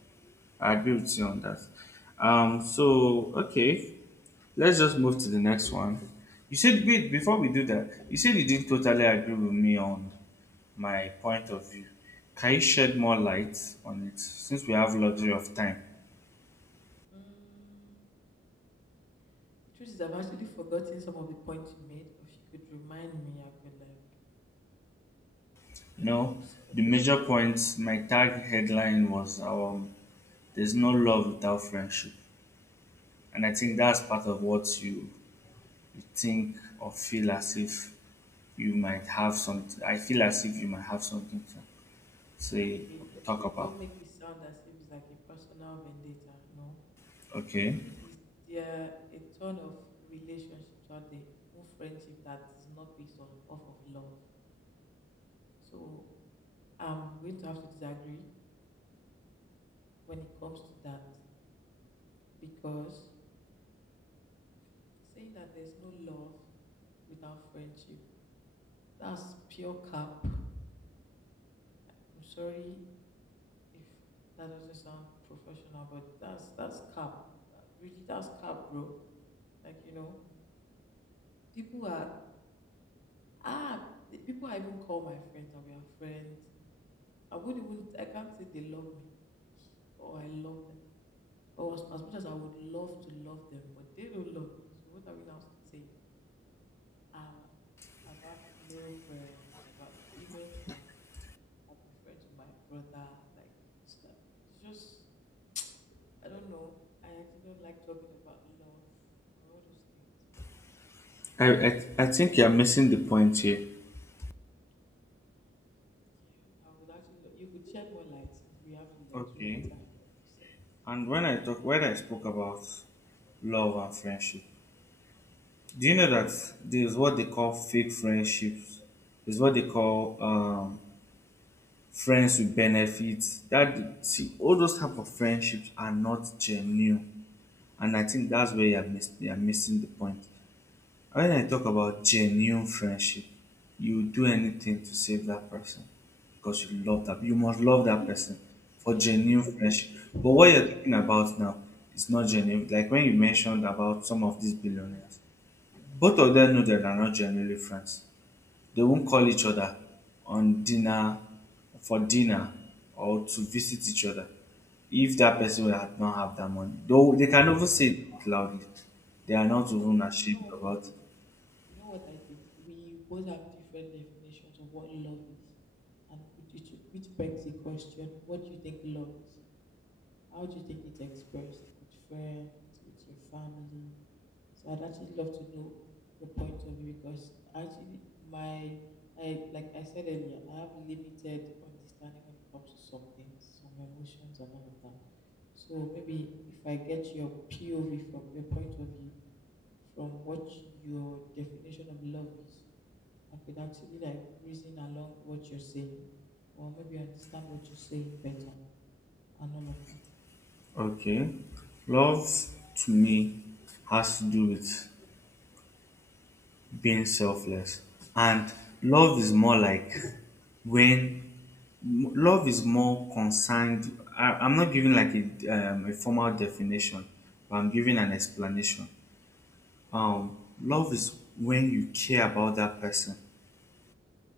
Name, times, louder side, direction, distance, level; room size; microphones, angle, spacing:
voice 1, 0.6-1.9 2.2-3.9 4.6-6.1 6.5-10.1 10.8-11.9 12.4-15.8 26.0-26.4 26.7-29.9 30.6-32.1 33.3-35.1 35.9-37.9 38.6-41.4 42.4-42.9 43.2-43.7 47.3-47.8 100.7-100.8 111.4-113.7 119.1-119.7 120.9-122.8 123.4-124.4 125.7-128.6 129.3-130.8 132.0-137.1 137.8-140.2 141.1-143.2 143.8-145.8 146.4-148.2 148.9-151.6 151.9-155.1 155.8-158.0 158.7-159.8 160.3-161.2 161.9-162.5 163.0-164.3 164.9-167.9 168.2-168.6 169.3-170.8 210.8-211.4 211.9-212.5 212.8-213.4 213.9-214.9 216.7-217.8 218.2-220.2 220.6-221.3 221.8-227.0 227.5-228.9 229.9-233.2, left 2 dB, 15° left, 0.4 m, -27 dB
voice 2, 17.1-18.0 19.7-22.4 22.7-24.0 26.4-26.5 42.9-43.2 43.6-45.0 45.3-46.8 47.5-48.1 48.5-49.7 50.0-51.2 51.5-54.1 55.7-56.0 56.8-58.2 60.1-61.0 62.4-63.1 65.1-66.3 67.1-68.0 69.0-70.4 72.1-72.8 73.7-73.8 74.4-77.1 77.5-78.9 79.6-80.1 81.5-82.1 83.4-83.8 84.1-86.4 87.3-89.0 89.6-89.7 90.0-90.6 91.6-95.4 95.7-95.9 97.1-97.5 98.1-99.5 99.8-99.9 100.2-100.9 102.0-103.5 103.9-104.1 104.5-105.0 105.6-105.7 106.2-106.7 107.0-108.8 109.4-110.0 110.4-110.5 111.8-111.9 116.4-120.0 148.0-148.1 148.9-149.7 150.1-150.3 154.4-155.0 167.4-167.6 169.5-171.0 171.7-175.4 176.1-176.4 177.2-177.3 177.6-179.1 180.3-181.5 182.1-183.9 184.6-185.7 186.2-188.8 189.2-194.9 195.6-199.1 200.0-202.6 203.5-206.1 206.5-208.6 209.3-210.0 229.8-230.2, left 1 dB, 40° left, 1.8 m, -44 dB
15.0 x 12.5 x 3.3 m
head